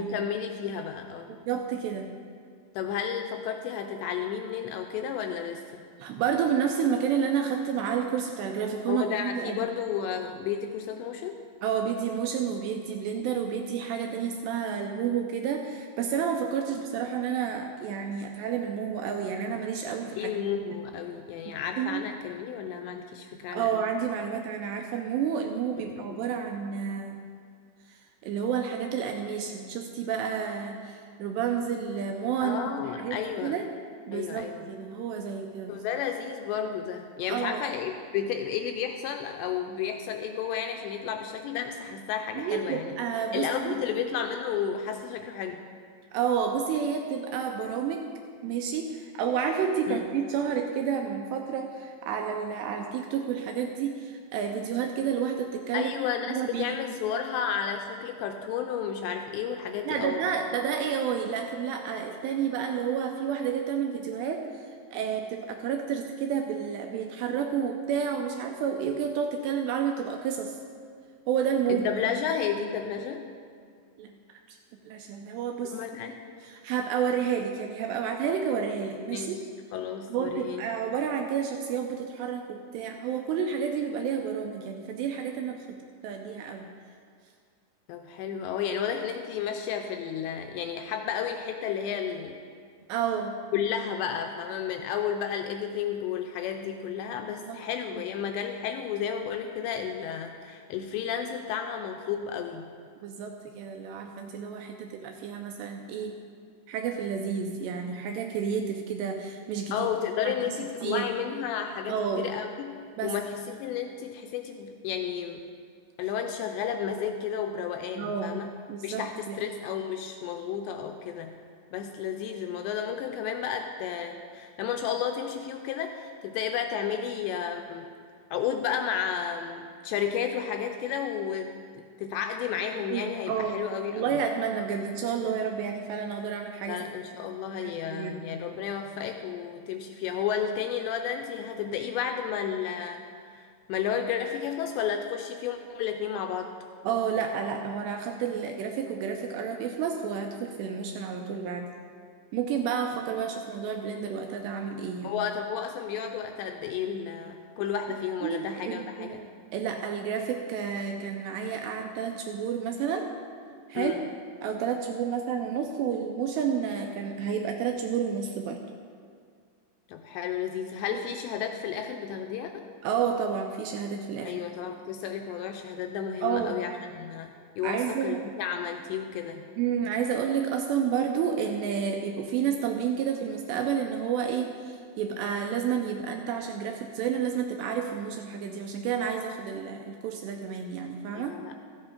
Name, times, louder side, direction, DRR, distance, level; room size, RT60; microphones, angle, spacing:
voice 1, 0.0-1.4 2.8-5.9 8.9-11.4 20.2-23.8 26.0-26.2 32.4-33.6 34.1-34.7 35.7-42.9 43.3-45.6 49.9-50.0 55.7-60.3 71.7-73.3 75.6-76.3 79.1-79.4 79.7-80.7 87.9-92.4 93.5-102.7 109.7-115.4 116.0-118.5 118.8-121.3 121.7-127.9 128.3-134.2 136.7-143.0 143.3-146.5 155.0-159.2 163.8-164.0 169.9-172.7 174.2-179.4 191.1-191.5, left 8 dB, 85° left, 5 dB, 2.6 m, -32 dB
voice 2, 1.3-2.1 6.0-9.6 11.6-20.3 21.5-22.0 23.5-27.3 27.9-33.6 34.1-35.8 37.3-37.6 42.4-43.8 46.1-48.0 48.4-55.9 56.3-56.8 59.9-70.6 71.3-71.9 74.0-74.6 74.9-75.7 76.4-79.4 80.1-85.8 86.0-86.7 92.9-93.4 97.5-97.6 97.9-98.0 103.0-106.2 106.7-109.9 110.3-110.4 110.8-111.1 111.9-112.3 113.0-113.2 118.0-118.4 118.7-119.4 132.9-133.6 133.9-136.9 137.2-137.3 137.6-138.2 146.8-151.7 152.3-155.2 158.2-163.1 163.7-163.9 164.4-168.6 172.8-174.4 176.2-176.6 177.6-178.2 179.6-191.3, right 7 dB, 85° right, 3 dB, 2.5 m, -30 dB
14.5 x 8.3 x 5.0 m, 2.1 s
omnidirectional pair, 5.4 m